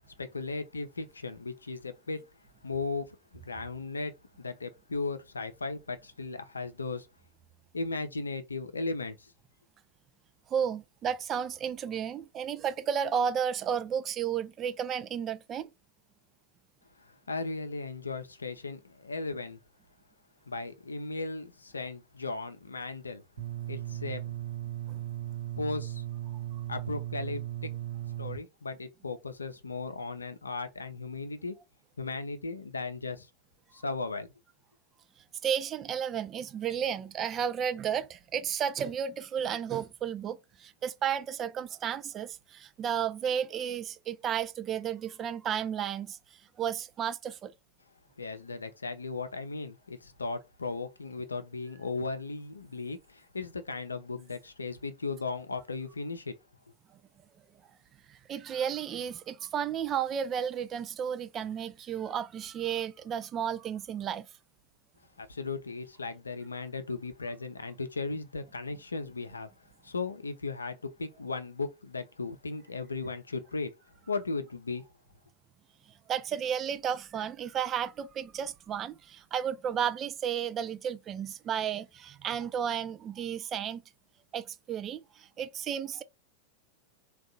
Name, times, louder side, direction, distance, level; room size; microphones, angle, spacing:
voice 1, 0.2-2.2 2.6-7.1 7.7-9.3 17.0-19.6 20.5-23.2 23.7-24.3 25.6-26.0 26.7-27.7 28.2-31.6 32.0-33.3 33.7-34.3 48.2-56.3 65.2-73.7 74.1-74.8, left 3 dB, 75° left, 0.5 m, -36 dB
voice 2, 10.5-15.7 24.9-25.0 35.4-46.2 46.6-47.5 58.1-64.3 76.1-83.8 84.3-86.0, right 8 dB, 30° right, 0.3 m, -33 dB
sound 1, 23.4-28.4, right 13 dB, 60° right, 0.9 m, -37 dB
3.5 x 2.4 x 3.8 m
figure-of-eight pair, 90°, 0 cm